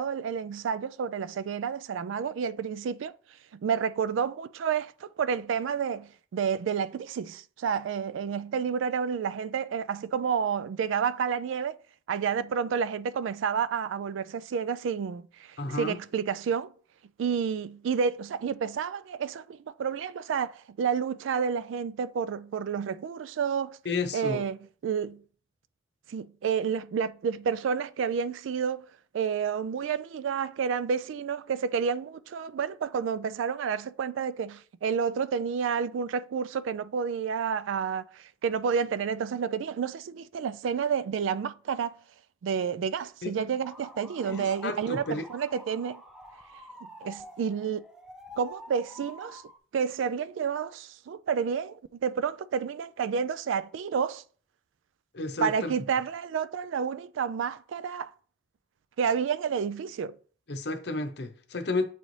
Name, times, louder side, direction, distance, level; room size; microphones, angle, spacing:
voice 1, 0.0-3.1 3.5-11.8 12.1-16.7 17.2-23.8 24.1-25.2 26.1-28.8 29.1-42.0 42.4-46.0 46.8-47.8 48.4-49.4 49.7-54.2 55.4-58.1 59.0-60.2, right 6 dB, 80° right, 0.3 m, -30 dB
voice 2, 15.6-16.0 23.8-24.4 43.2-43.3 44.3-45.2 55.1-55.7 60.5-61.8, left 3 dB, 55° left, 0.8 m, -32 dB
sound 1, 43.6-49.6, left 1 dB, 5° right, 0.4 m, -48 dB
7.5 x 3.9 x 3.2 m
head